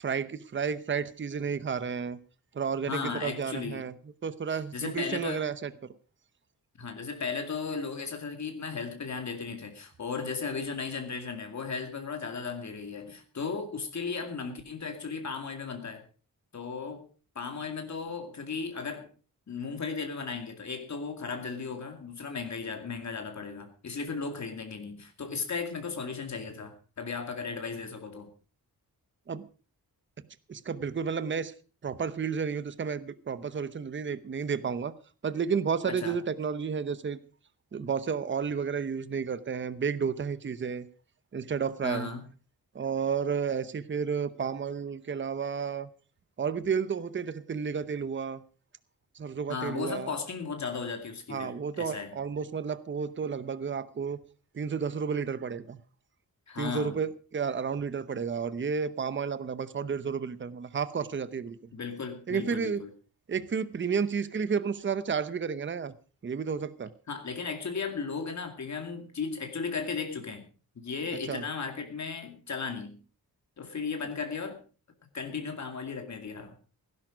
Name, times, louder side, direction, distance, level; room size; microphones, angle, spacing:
voice 1, 0.0-2.2 2.5-3.9 4.2-5.7 29.3-29.5 30.5-31.5 31.8-34.9 35.2-37.2 37.7-40.9 41.3-42.1 42.7-45.9 46.4-48.4 49.2-50.1 51.3-54.2 54.5-55.8 56.6-61.6 62.3-62.8 63.3-65.9 66.2-66.9 71.3-71.4, right 6 dB, 35° right, 0.8 m, -31 dB
voice 2, 2.9-3.9 4.5-5.5 6.8-16.0 16.5-17.1 17.4-19.1 19.5-28.3 35.9-36.2 41.8-42.2 49.5-52.2 56.5-57.0 61.7-62.9 67.1-70.5 70.8-73.0 73.6-74.6 75.1-76.6, left 5 dB, 50° left, 2.4 m, -36 dB
17.0 x 11.0 x 5.0 m
wide cardioid pair, 175°, 36 cm